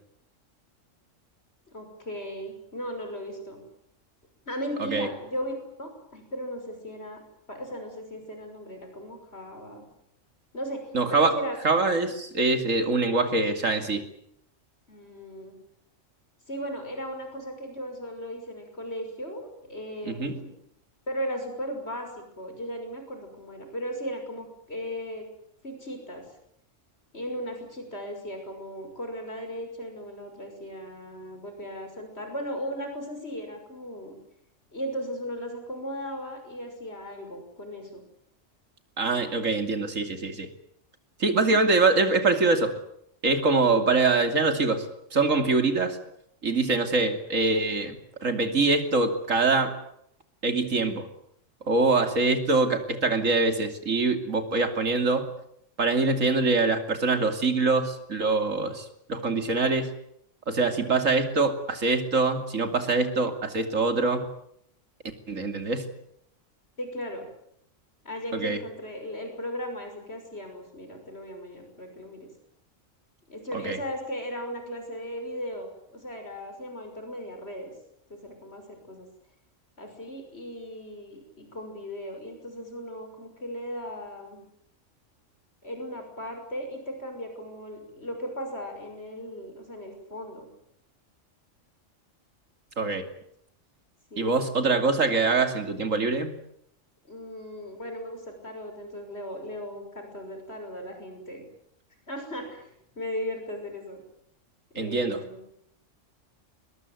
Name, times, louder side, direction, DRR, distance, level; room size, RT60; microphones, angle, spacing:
voice 1, 1.7-3.6 4.5-7.2 7.5-9.9 10.5-11.6 14.9-15.6 16.5-20.5 21.1-25.3 25.6-26.2 27.1-34.2 34.7-38.0 41.2-41.6 66.8-67.3 68.0-72.3 73.3-77.7 78.1-79.1 79.8-84.4 85.6-90.5 94.1-94.4 97.1-101.5 102.1-102.7 103.0-104.0 104.7-105.4, equal, 55° left, 4 dB, 6.4 m, -37 dB
voice 2, 10.9-11.4 11.6-14.1 20.1-20.4 39.0-40.5 41.2-42.7 43.2-44.8 45.1-46.0 46.4-49.7 50.4-51.1 51.7-55.3 55.8-59.9 60.5-64.3 65.3-65.9 68.3-68.6 73.5-73.8 92.8-93.1 94.2-96.3 104.8-105.2, right 3 dB, 80° right, 7 dB, 3.1 m, -24 dB
22.5 x 21.5 x 9.3 m, 0.72 s
omnidirectional pair, 1.3 m